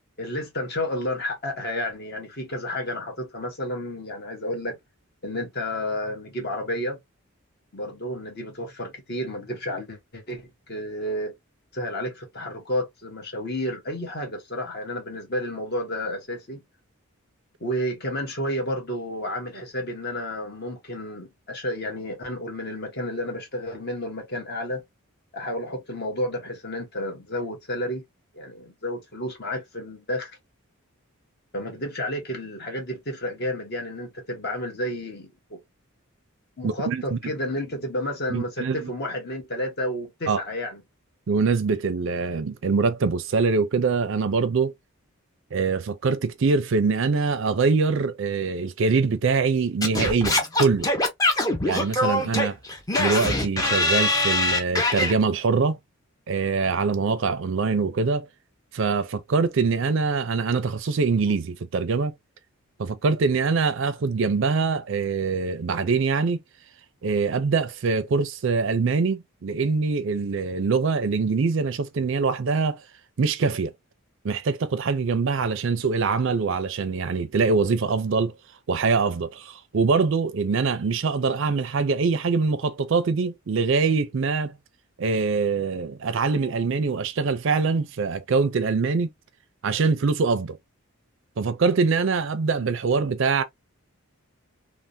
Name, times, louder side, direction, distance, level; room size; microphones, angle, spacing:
voice 1, 0.2-4.8 5.2-7.0 7.7-11.3 11.7-16.6 17.6-24.8 25.3-28.0 28.3-30.3 31.5-35.6 36.6-40.8, left 1 dB, 45° left, 1.0 m, -31 dB
voice 2, 36.6-37.2 38.3-38.9 40.3-40.4 41.3-44.7 45.5-50.9 51.6-52.6 53.0-55.8 56.3-58.3 58.7-62.1 62.8-66.4 67.0-72.8 73.2-73.7 74.2-78.3 78.7-84.5 85.0-89.1 89.6-90.6 91.4-93.4, right 4 dB, 55° right, 0.4 m, -23 dB
Singing / Scratching (performance technique), 49.8-55.1, left 2 dB, 15° left, 0.5 m, -23 dB
3.3 x 2.1 x 2.5 m
head